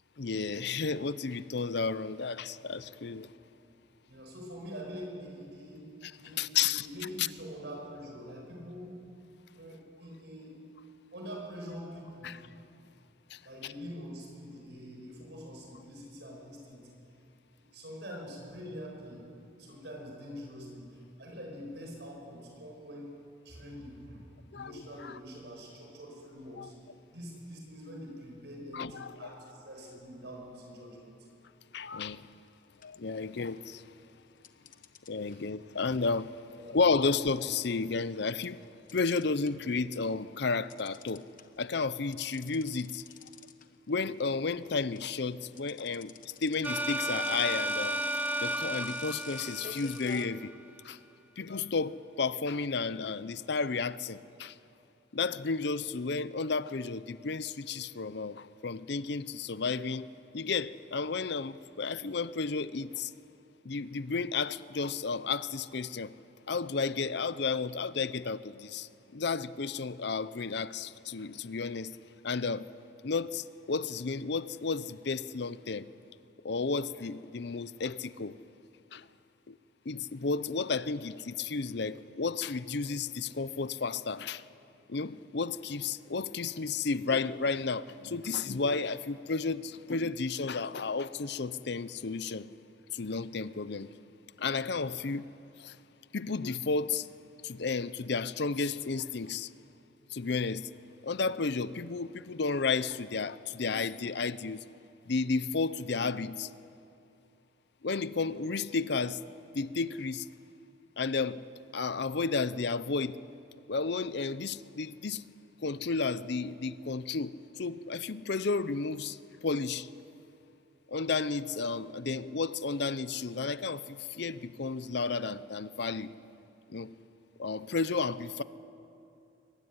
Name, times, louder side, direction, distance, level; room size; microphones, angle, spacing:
voice 1, 0.2-3.3 6.0-6.1 6.4-6.9 7.2-7.3 12.2-12.4 13.3-13.4 24.5-25.2 26.6-26.7 28.7-29.2 31.7-32.3 32.8-33.8 35.1-36.3 36.7-38.7 38.9-41.2 41.6-43.0 43.9-48.0 48.4-50.5 50.8-51.0 51.4-54.6 55.1-63.1 63.6-66.1 66.5-72.0 72.2-72.7 73.0-75.9 76.4-78.4 78.9-79.0 79.5-79.6 79.9-84.4 84.9-92.5 92.9-93.9 94.4-95.3 95.6-95.8 96.1-97.1 97.4-99.5 100.1-100.7 101.0-104.6 105.1-106.5 107.8-109.2 109.5-110.3 111.0-111.4 111.7-113.2 113.7-115.2 115.6-119.9 120.9-126.1 126.7-126.9 127.4-128.4, left 4 dB, 60° left, 0.6 m, -32 dB
voice 2, 4.1-5.9 6.2-9.0 9.5-10.6 11.1-12.3 13.4-16.8 17.5-19.2 19.6-23.1 23.4-26.7 27.1-31.2 35.3-35.4 36.5-36.8, equal, 60° right, 7.8 m, -45 dB
sound 1, 32.2-32.5 32.8-33.8 34.4-39.8 40.1-50.3, left 6 dB, 45° left, 1.1 m, -49 dB
sound 2, 46.6-50.5, right 1 dB, 10° right, 0.6 m, -33 dB
23.5 x 23.0 x 9.7 m
head